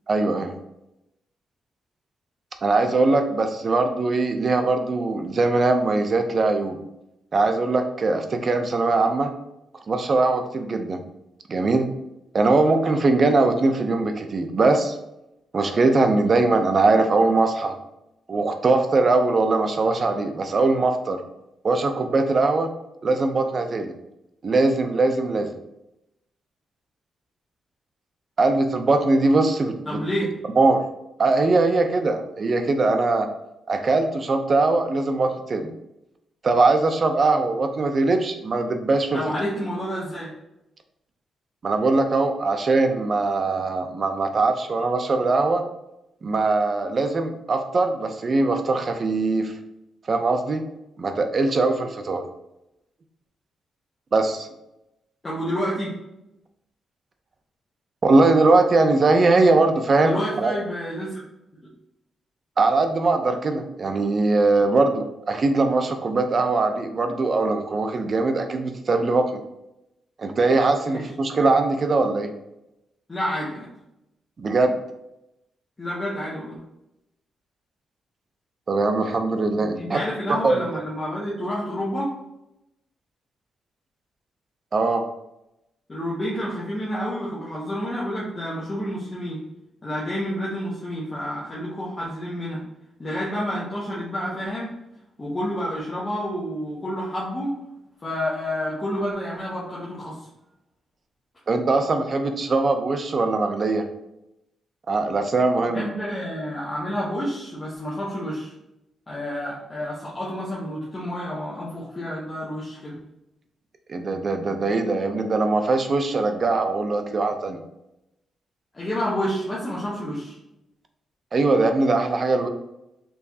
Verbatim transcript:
ايوه ايوه. انا عايز اقول لك بس برضو ايه ليها برضو زي ما ليها مميزات ليها عيوب. يعني عايز اقول لك افتكر ايام ثانويه عامه كنت بشرب قهوه كتير جدا. جميل. يعني هو ممكن فنجان او اتنين في اليوم بالكتير، بس مشكلتها ان دايما انا عارف اول ما اصحى، وكنت بفطر الاول والله ما اشربهاش عليه، بس اول ما افطر واشرب كوبايه القهوه لازم بطني هتقلب. لازم لازم لازم. قلبة البطن دي بص بت- طب بت- ليه؟ دمار. آه، هي هي كده هي كده انا اكلت وشربت قهوه لازم بطني تقلب. طب عايز اشرب قهوه وبطني ما تقلبش، ما دباش في طب الفنجان. وعالجت الموضوع ده ازاي؟ ما انا بقول لك اهو عشان ما ما ما اتعبش وانا بشرب القهوه. ما لازم افطر، بس ايه بفطر خفيف. فاهم قصدي؟ ما تقلش قوي في الفطار. بس. طب ودلوقتي؟ والله دلوقتي يعني زي هي هي برضه فاهم. دلوقتي بقى يبقى لازم. على قد ما اقدر كده يعني. آه، برضه اكيد لما اشرب كوبايه قهوه عليك برضه، او لما اكون واكل جامد اكيد بتتعب لي بطني. انت ايه حاسس ان في ماشي. مشكله عندي كده ولا ايه؟ لا عادي عادي. بجد؟ لا بجد عادي والله. طب يا عم الحمد لله. انت انت بتحب عارف القهوه تشربها لما امتى؟ لما بدات وراحت اوروبا، اه. الاوروبيين كانوا خايفين منها قوي وكانوا بيحذروا منها، بيقول لك ده مشروب المسلمين، ده جاي من بلاد المسلمين فخليكوا حذرين منها. لغايه بقى ما انتشرت بقى فاهم، وكله بقى بيشربها وكله حبه، فكله بدأ يعملها بقى بطريقته الخاصه. طب انت اصلا بتحب تشربها بوش ولا مغليه؟ آه الاسئله المهمه. بحب اعملها بوش بس ما اشربش الوش. آه، آه، اسقطه مثلا بنقطتين ميه وانفخ فيها يتغير الوش كده. إيه ده ده ده ده ايه ده يا ابني؟ ده لو ما فيهاش وش ارجعها واقول له هات لي واحده تانيه. اجيبها بوش بس ما اشربش الوش. ايوه ده يا ابني ده احلى حاجه الوش.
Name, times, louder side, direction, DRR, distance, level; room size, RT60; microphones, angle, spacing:
voice 1, 0.1-0.5 2.6-6.8 7.3-9.3 9.9-11.0 11.5-11.9 12.3-15.0 15.5-17.7 18.3-21.2 21.6-22.7 23.0-23.9 24.4-25.5 28.4-30.0 30.6-30.8 31.2-33.3 33.7-35.7 36.4-39.2 41.6-45.6 46.2-49.5 50.1-50.6 51.0-52.2 54.1-54.5 58.0-60.5 62.6-69.4 70.2-72.3 74.4-74.8 78.7-80.0 80.4-80.6 84.7-85.0 101.5-103.9 104.9-105.8 113.9-117.6 121.3-122.5, right 3 dB, 40° right, 6 dB, 0.5 m, -21 dB
voice 2, 29.9-30.3 39.1-40.3 55.2-55.9 60.0-61.2 70.9-71.0 73.1-73.7 75.8-76.6 79.8-82.1 85.9-89.4 89.8-92.6 93.0-94.7 95.2-97.6 98.0-100.2 105.7-108.5 109.1-113.0 118.7-120.4, equal, 25° left, -7 dB, 0.9 m, -29 dB
4.5 x 3.1 x 2.7 m, 0.88 s
cardioid pair, 135°, 0 cm